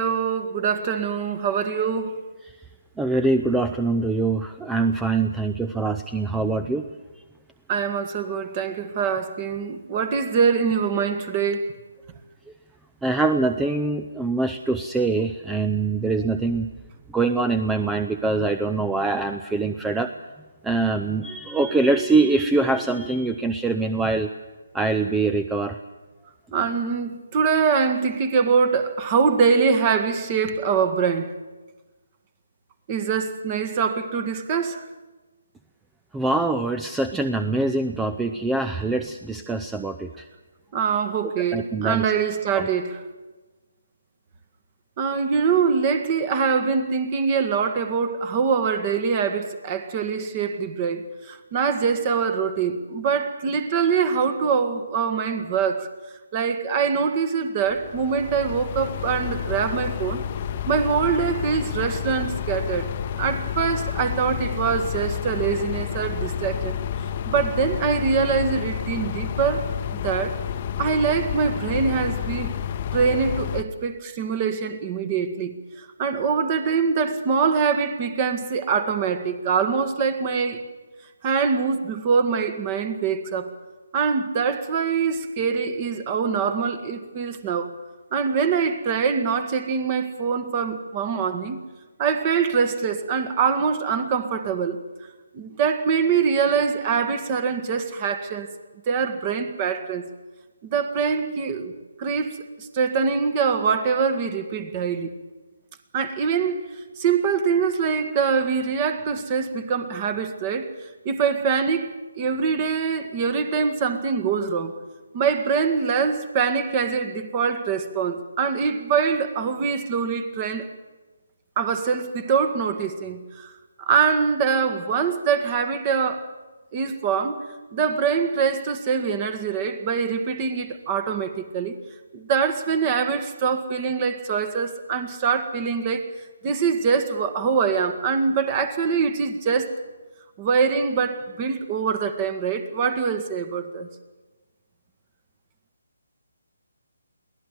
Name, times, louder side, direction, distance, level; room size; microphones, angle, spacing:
voice 1, 0.0-2.2 7.7-11.7 26.5-31.3 32.9-34.8 40.7-43.0 45.0-55.9 56.3-60.2 60.7-62.9 63.2-66.8 67.3-69.7 69.9-70.4 70.8-72.6 72.9-80.7 81.2-83.5 83.9-87.7 88.1-91.6 92.0-94.8 95.3-98.5 98.9-100.1 100.6-101.7 102.0-105.1 105.9-106.6 107.0-110.7 111.1-114.7 115.1-120.7 121.6-126.2 126.7-127.4 127.7-131.8 132.1-136.1 136.4-139.7 140.4-143.9, right 6 dB, 30° right, 1.8 m, -24 dB
voice 2, 3.0-6.9 13.0-16.7 17.1-20.1 20.6-24.3 24.7-25.8 36.1-40.3 41.5-42.0 42.6-42.7, right 3 dB, 5° right, 0.6 m, -24 dB
sound 1, 57.7-73.6, left 9 dB, 35° left, 0.9 m, -30 dB
23.0 x 17.0 x 7.7 m
figure-of-eight pair, 155°, 0 cm